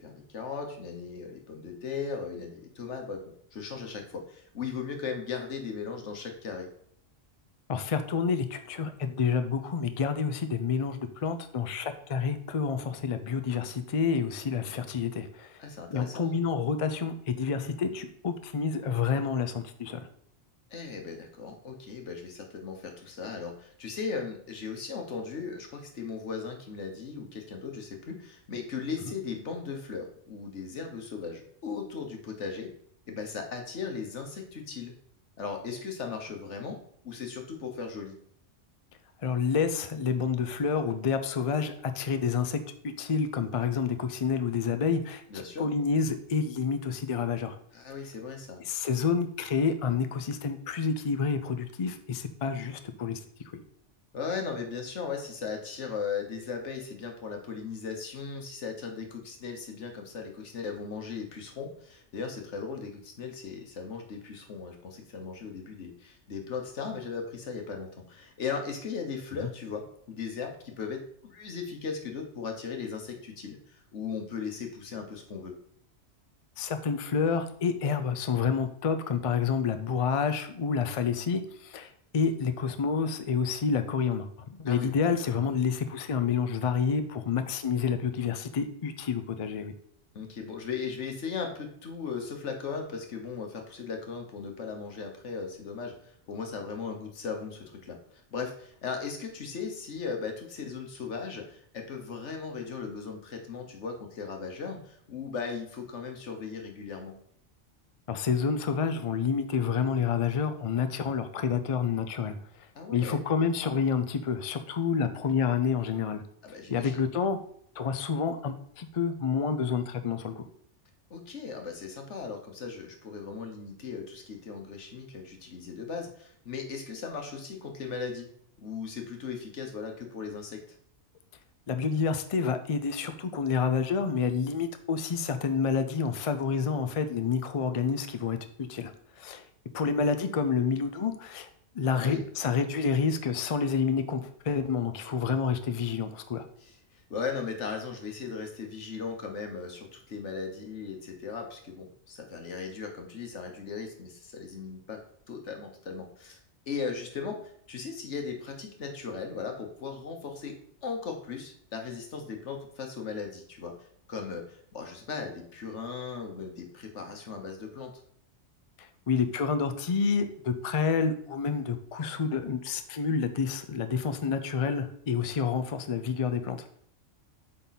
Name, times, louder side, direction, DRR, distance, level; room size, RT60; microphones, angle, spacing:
voice 1, 0.0-6.7 15.6-16.4 20.7-32.7 33.1-34.9 35.4-36.8 37.0-38.2 45.3-45.7 47.7-48.6 54.1-71.0 71.3-75.5 84.6-84.9 85.2-85.5 90.1-107.2 112.7-113.2 116.4-117.0 121.1-128.3 128.6-130.6 142.0-142.2 146.6-155.0 155.3-156.4 156.7-160.5 160.8-163.7 164.1-167.9, left 5 dB, 70° left, 3 dB, 1.4 m, -37 dB
voice 2, 7.7-15.6 15.9-20.1 39.2-47.6 48.6-53.2 53.5-53.6 76.6-84.3 84.5-89.7 108.1-112.4 112.9-116.2 116.7-117.4 117.8-120.5 131.7-139.4 139.7-141.5 141.7-146.4 168.8-176.8, left 6 dB, 50° left, 9 dB, 0.4 m, -29 dB
8.2 x 3.8 x 4.0 m, 0.65 s
omnidirectional pair, 1.2 m